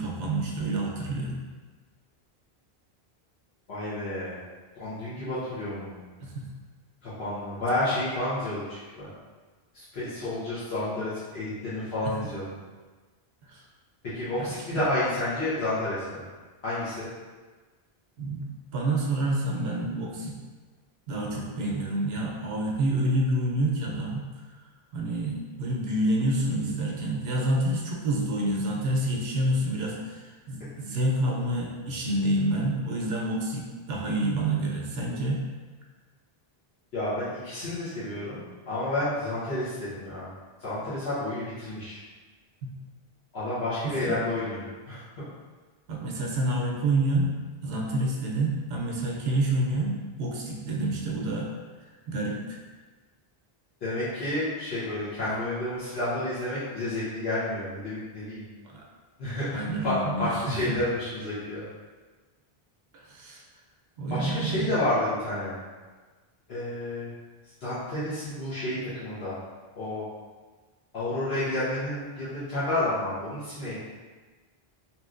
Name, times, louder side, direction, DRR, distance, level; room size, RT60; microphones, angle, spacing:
voice 1, 0.0-1.4 6.2-6.5 12.0-12.1 13.5-13.6 14.4-14.9 18.2-20.4 21.1-24.6 24.9-35.4 42.6-42.7 44.0-44.2 45.9-47.3 47.6-51.5 52.1-52.6 58.6-58.8 59.5-60.8 62.9-63.4 64.0-64.7, right 1 dB, 80° right, -1 dB, 0.8 m, -28 dB
voice 2, 3.7-4.4 4.8-6.1 7.0-9.1 9.7-12.5 14.1-16.2 16.6-17.1 36.9-40.3 40.6-42.0 43.3-45.0 53.8-58.5 59.2-61.7 64.1-65.6 66.5-67.1 67.6-69.3 69.7-70.0 70.9-73.7, left 1 dB, 80° left, -13 dB, 1.2 m, -30 dB
3.0 x 2.8 x 2.4 m, 1.3 s
omnidirectional pair, 1.0 m